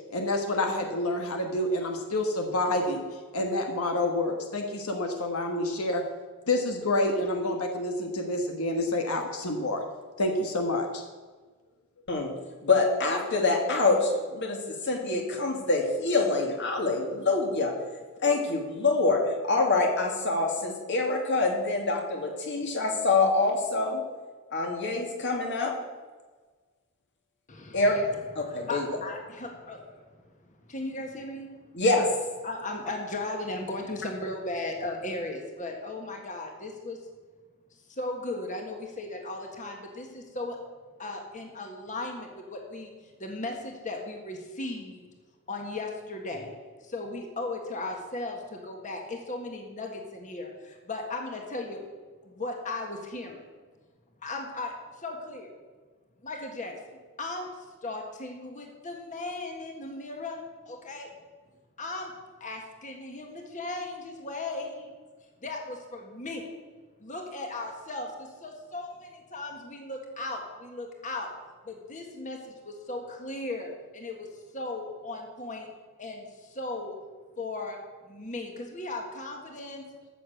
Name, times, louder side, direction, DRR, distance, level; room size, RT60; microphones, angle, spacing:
voice 1, 0.1-3.0 3.3-6.0 6.5-9.8 10.2-11.0, left 1 dB, 85° left, 4 dB, 1.4 m, -28 dB
voice 2, 12.6-17.7 18.2-24.0 24.5-25.7 27.7-28.0 28.3-28.8 31.7-32.1, left 3 dB, 55° left, 2 dB, 2.3 m, -25 dB
voice 3, 27.5-28.1 28.4-31.5 32.4-37.0 37.7-40.6 41.0-45.0 45.5-51.8 52.2-53.4 54.2-55.5 56.2-61.1 61.8-62.1 62.4-65.0 65.4-66.5 67.0-71.3 71.7-75.7 76.0-77.0 77.4-77.8 78.1-79.8, left 2 dB, 35° left, 2 dB, 1.7 m, -37 dB
13.5 x 6.9 x 7.7 m, 1.4 s
head